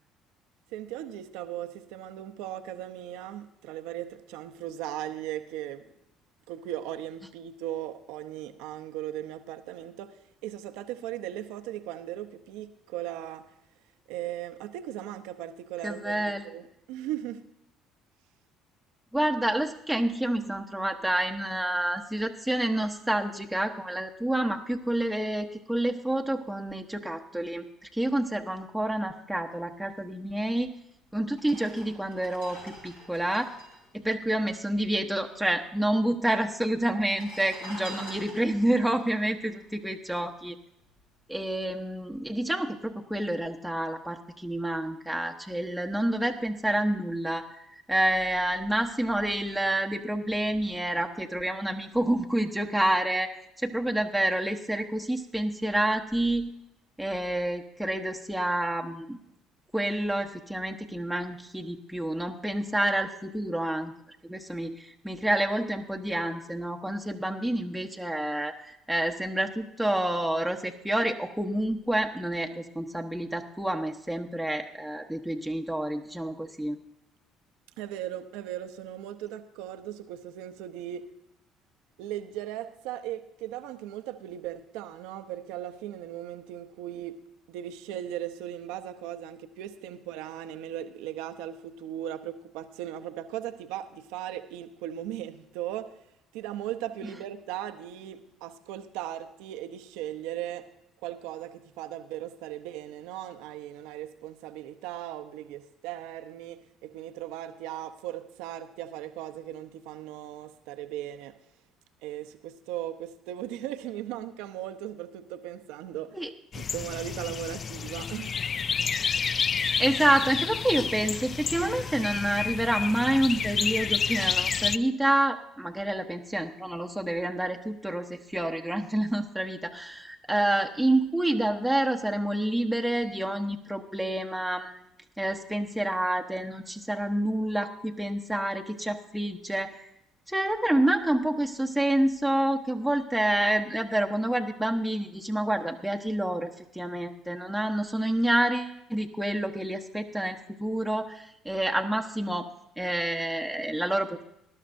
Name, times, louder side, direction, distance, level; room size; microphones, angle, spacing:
voice 1, 0.7-5.9 6.5-13.5 14.1-17.4 77.8-81.1 82.0-87.2 87.5-96.0 96.3-100.7 101.0-111.4 112.0-116.3 116.5-118.3, right 12 dB, 75° right, 0.7 m, -38 dB
voice 2, 15.8-16.4 19.1-30.8 31.1-33.5 33.9-40.6 41.3-53.3 53.6-56.5 57.0-59.2 59.7-63.9 64.2-76.8 116.1-116.3 119.8-134.8 135.2-139.9 140.3-152.5 152.8-154.2, right 1 dB, ahead, 0.9 m, -28 dB
sound 1, 31.4-35.0 35.3-35.4 35.5-36.2 36.9-40.4 40.8-41.1, right 1 dB, 85° left, 4.0 m, -46 dB
sound 2, 116.5-124.8, left 6 dB, 45° left, 0.4 m, -29 dB
19.5 x 11.5 x 2.6 m
hypercardioid pair, 60°, 0 cm